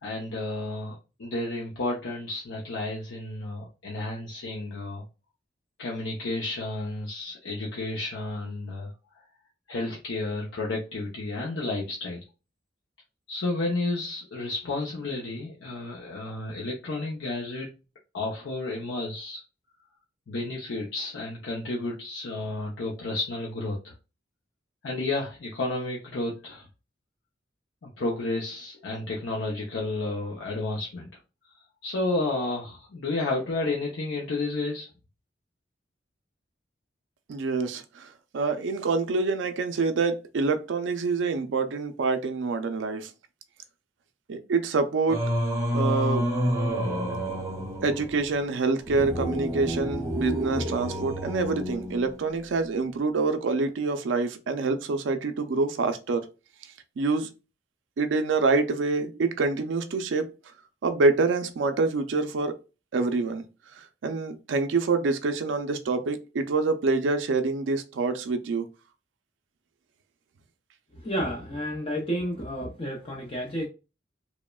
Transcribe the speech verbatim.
and uh, their importance that lies in uh, enhancing uh, communications, education, uh, healthcare, productivity, and the lifestyle. So, when used responsibly, uh, uh, electronic gadget offer immense benefits and contributes uh, to personal growth and yeah, economic growth, uh, progress, and technological uh, advancement. So, uh, do you have to add anything into this, guys? Yes. Uh, in conclusion, I can say that electronics is an important part in modern life. It it support uh, education, healthcare, communication, business, transport, and everything. Electronics has improved our quality of life and helped society to grow faster. Use it in the right way, it continues to shape a better and smarter future for everyone. And thank you for discussion on this topic. It was a pleasure sharing these thoughts with you. Yeah, and I think uh, electronic gadget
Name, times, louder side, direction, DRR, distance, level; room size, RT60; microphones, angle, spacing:
voice 1, 0.0-5.0 5.8-9.2 9.7-12.2 13.3-17.7 18.1-19.4 20.3-23.9 24.8-26.7 27.8-31.1 31.8-34.9, left 2 dB, 80° left, -2 dB, 0.6 m, -31 dB
voice 2, 37.3-43.1 44.3-45.2 45.7-46.3 47.8-56.2 57.0-57.3 58.0-60.3 60.8-62.5 62.9-63.4 63.8-68.7, right 3 dB, 80° right, 8 dB, 0.4 m, -26 dB
Singing, 45.1-52.4, equal, 15° right, 0.6 m, -29 dB
voice 3, 70.9-73.7, equal, 30° left, -1 dB, 0.5 m, -31 dB
3.0 x 2.0 x 2.2 m, 0.30 s
head